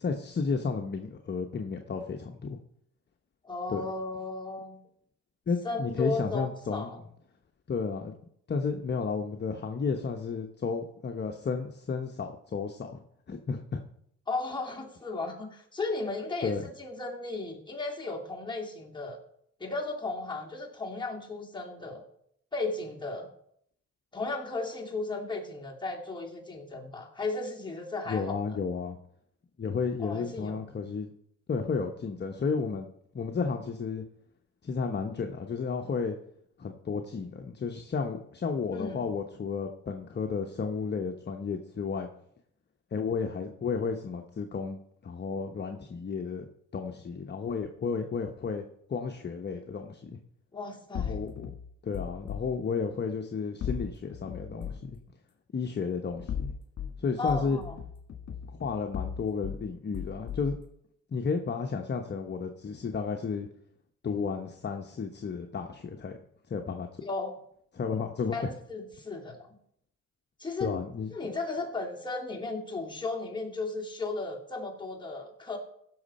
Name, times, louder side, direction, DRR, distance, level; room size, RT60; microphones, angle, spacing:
voice 1, 0.0-2.6 3.7-3.8 5.5-6.9 7.7-8.1 8.5-13.8 16.4-16.7 28.1-29.0 29.6-31.1 31.5-32.9 33.1-34.0 34.6-36.1 36.6-42.1 42.9-46.4 46.7-48.6 48.9-50.2 50.9-51.5 51.8-55.0 55.5-56.5 57.0-57.6 58.6-60.5 61.1-63.5 64.0-66.2 66.5-66.9 67.7-68.4 70.6-71.3, left 5 dB, 35° left, 4 dB, 1.0 m, -32 dB
voice 2, 3.4-4.8 5.6-7.1 14.3-19.2 19.6-22.0 22.5-23.3 24.1-28.4 30.0-30.6 38.7-39.0 50.5-51.2 57.2-57.8 67.0-67.4 68.3-69.5 70.4-70.7 71.1-75.6, left 3 dB, 15° left, -1 dB, 2.4 m, -35 dB
sound 1, 50.9-52.5 53.6-54.9 56.1-56.9 57.3-59.6 59.9-60.6, left 8 dB, 60° left, 2.0 m, -37 dB
15.5 x 6.4 x 4.2 m, 0.71 s
cardioid pair, 90°, 30 cm